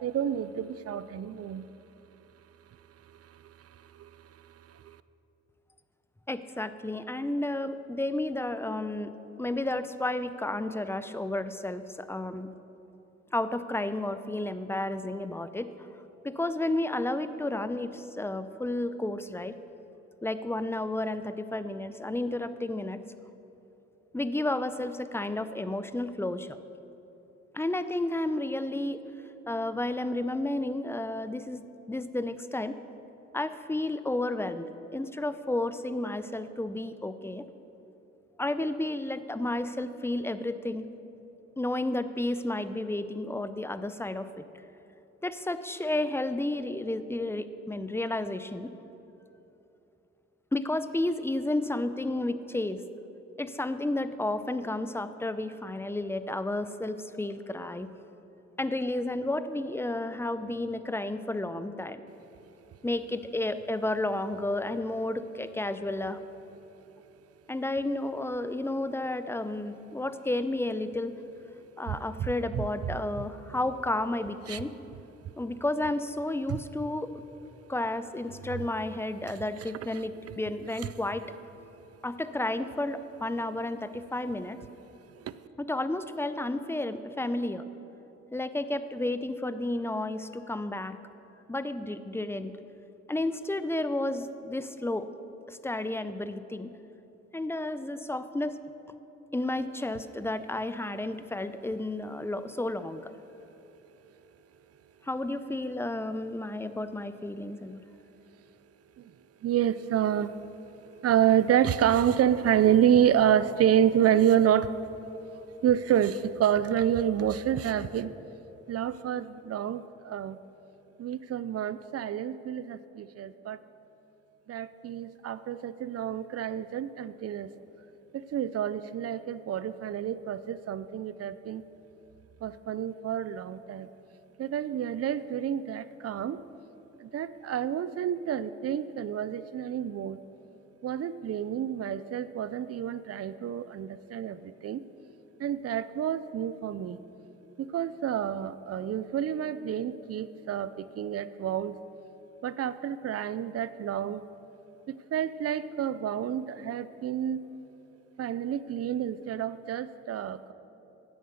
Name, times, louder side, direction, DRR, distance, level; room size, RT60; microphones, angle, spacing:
voice 1, 0.0-1.7 3.4-3.5 3.9-4.1 4.7-5.0 71.9-72.3 72.5-72.6 73.2-73.3 74.5-74.6 76.5-76.6 79.6-80.0 85.2-85.3 109.0-109.1 109.4-110.3 111.0-114.7 115.6-118.1 118.7-120.4 121.0-123.6 124.5-127.5 128.1-131.6 132.4-133.9 134.4-136.4 137.0-140.2 140.8-144.8 145.4-147.0 147.6-151.8 152.4-154.2 154.9-157.4 158.2-160.5, right 10 dB, 55° right, 15 dB, 0.5 m, -28 dB
voice 2, 6.3-9.1 9.4-12.5 13.3-15.9 16.2-19.6 20.2-23.0 24.1-26.6 27.5-29.0 29.5-32.8 33.3-37.5 38.4-40.9 41.6-44.4 45.2-48.7 50.5-52.8 53.4-57.9 58.6-62.0 62.8-66.2 67.5-71.1 71.8-74.7 75.4-77.2 77.7-81.4 82.0-84.6 85.6-87.6 88.3-91.0 91.5-92.5 93.1-95.1 95.5-96.7 97.3-98.6 99.3-103.1 105.0-107.8, left 1 dB, 10° left, 12 dB, 0.5 m, -32 dB
10.0 x 7.9 x 6.5 m, 3.0 s
cardioid pair, 60°, 29 cm